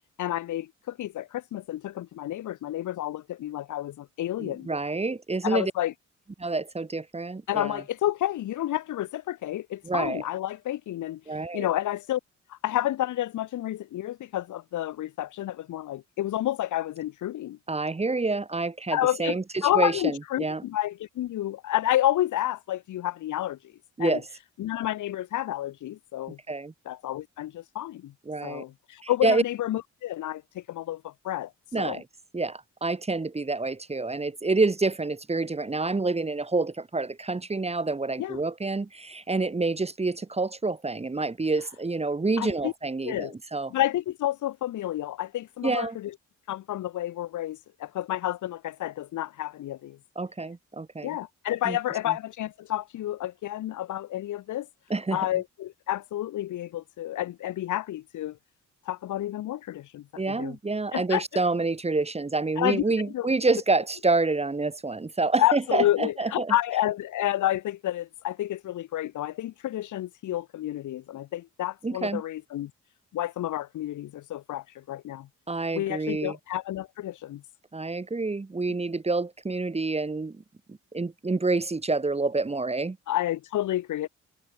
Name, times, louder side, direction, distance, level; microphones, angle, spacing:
voice 1, 0.2-4.7 5.4-5.9 7.5-11.2 11.5-12.2 12.5-17.6 18.9-19.3 19.6-23.6 24.0-24.2 24.6-26.4 26.8-28.1 28.4-31.5 31.8-32.0 38.2-38.4 42.4-42.7 43.0-43.3 43.7-46.1 46.5-50.0 51.0-54.7 55.1-58.4 58.9-60.6 60.9-61.4 62.6-62.8 63.1-63.3 65.4-72.7 73.1-75.3 75.7-77.4 83.1-84.1, left 13 dB, 75° left, 2.7 m, -30 dB
voice 2, 4.4-5.7 6.4-7.8 9.8-10.2 11.3-11.7 17.7-20.6 24.0-24.2 26.5-26.7 28.3-28.7 29.0-29.4 31.7-32.0 32.3-43.7 45.6-46.0 50.2-51.2 51.7-51.8 54.9-55.3 60.2-66.5 71.8-72.2 75.5-76.4 77.7-80.4 80.7-83.0, right 3 dB, 20° right, 2.5 m, -28 dB
cardioid pair, 90°, 30 cm